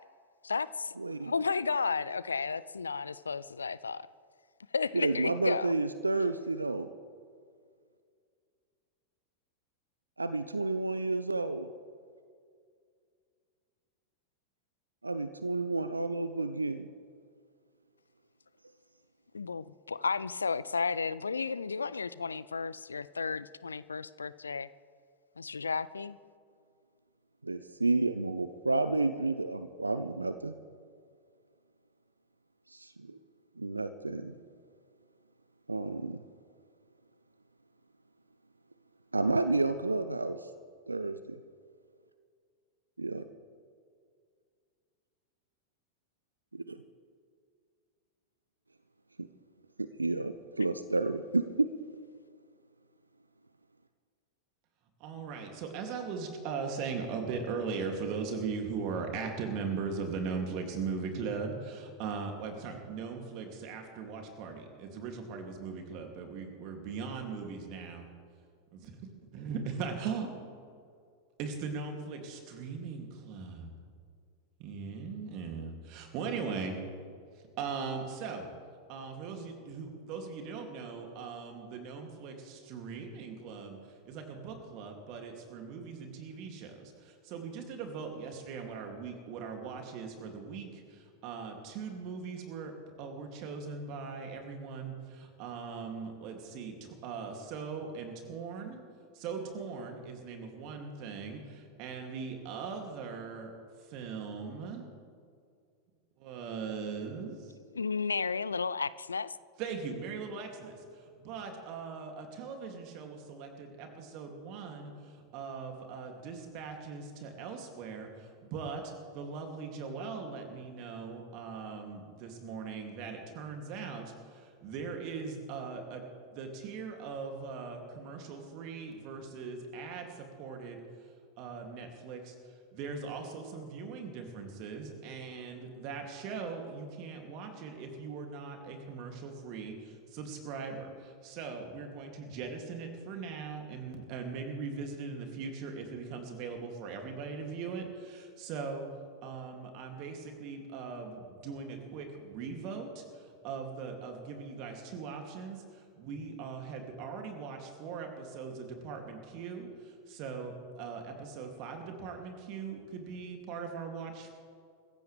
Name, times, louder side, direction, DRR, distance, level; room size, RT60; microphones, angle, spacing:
voice 1, 0.4-0.9 1.2-4.1 4.7-5.7 19.3-24.7 25.4-26.2 107.7-109.4, left 5 dB, 75° left, 18 dB, 0.4 m, -33 dB
voice 2, 1.0-1.3 4.9-6.9 10.2-11.7 15.0-16.9 27.4-30.6 32.7-33.2 33.6-34.3 35.7-36.2 39.1-40.5 40.9-41.3 43.0-43.2 46.5-46.8 49.2-49.3 49.8-51.7, right 3 dB, 80° right, 12 dB, 0.5 m, -31 dB
voice 3, 55.0-68.1 68.7-70.3 71.4-73.7 74.6-76.8 77.6-78.5 78.9-83.8 84.0-92.7 93.0-98.8 99.1-103.5 103.9-104.8 106.2-107.5 109.6-126.0 126.3-130.8 131.4-132.3 132.7-148.9 149.2-164.4, right 5 dB, 40° right, 3 dB, 2.7 m, -40 dB
25.0 x 15.5 x 3.5 m, 2.2 s
figure-of-eight pair, 90°, 0 cm